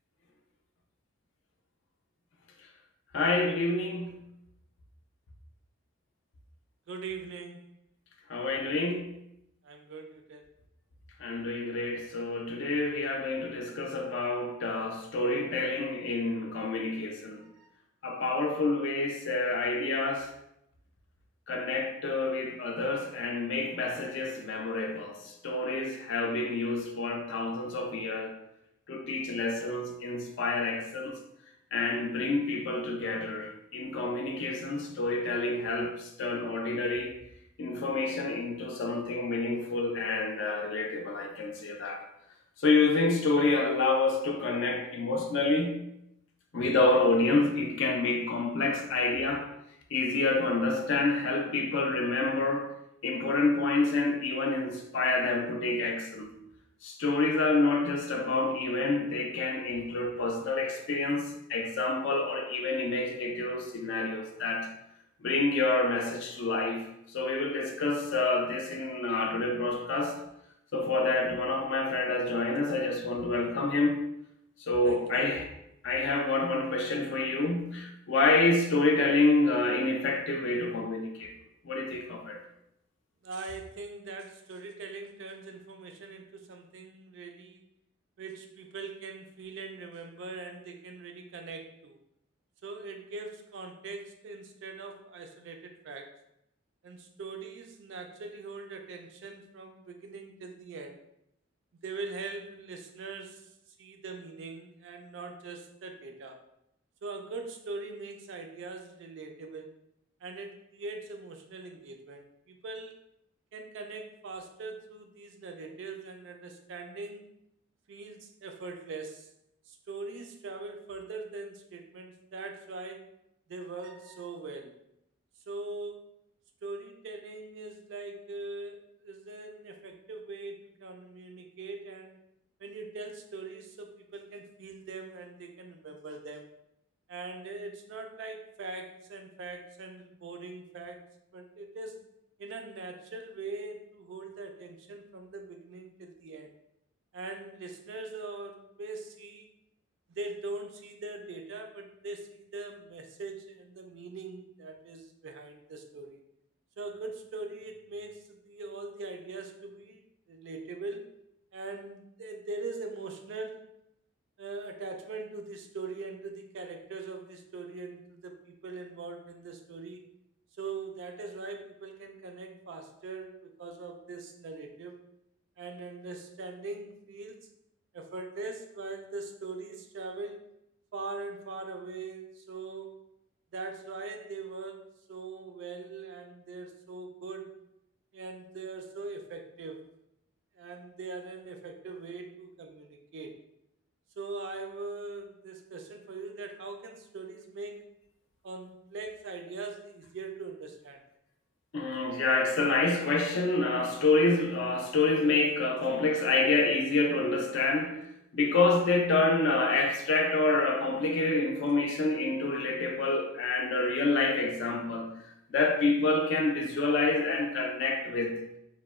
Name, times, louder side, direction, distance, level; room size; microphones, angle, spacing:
voice 1, 3.1-4.2 8.3-9.1 11.2-17.4 18.0-20.3 21.5-28.3 28.9-31.2 31.7-37.1 37.6-42.0 42.6-45.8 46.5-49.5 49.9-52.7 53.0-56.3 56.8-64.7 65.2-66.8 67.1-70.2 70.7-74.0 74.7-75.5 75.8-81.3 81.6-82.4 201.7-208.0 208.3-215.1 215.5-218.4, left 3 dB, 60° left, 0.4 m, -28 dB
voice 2, 6.9-7.6 9.6-10.4 17.4-17.7 74.8-75.4 83.2-87.7 88.2-92.0 92.6-96.2 96.8-101.0 101.8-103.5 103.8-106.4 107.0-109.8 110.2-113.0 113.5-117.2 117.9-119.3 119.7-123.1 123.5-124.7 125.5-126.0 126.6-132.2 132.6-136.5 137.1-141.1 141.3-142.0 142.4-146.5 147.1-149.5 150.1-156.2 156.8-161.1 161.5-163.7 164.4-170.0 170.6-174.9 175.6-177.4 177.9-180.4 180.9-183.0 183.5-187.5 188.1-189.9 190.5-193.4 194.2-197.8 198.4-201.0, right 3 dB, 60° right, 0.3 m, -42 dB
2.9 x 2.0 x 2.3 m
head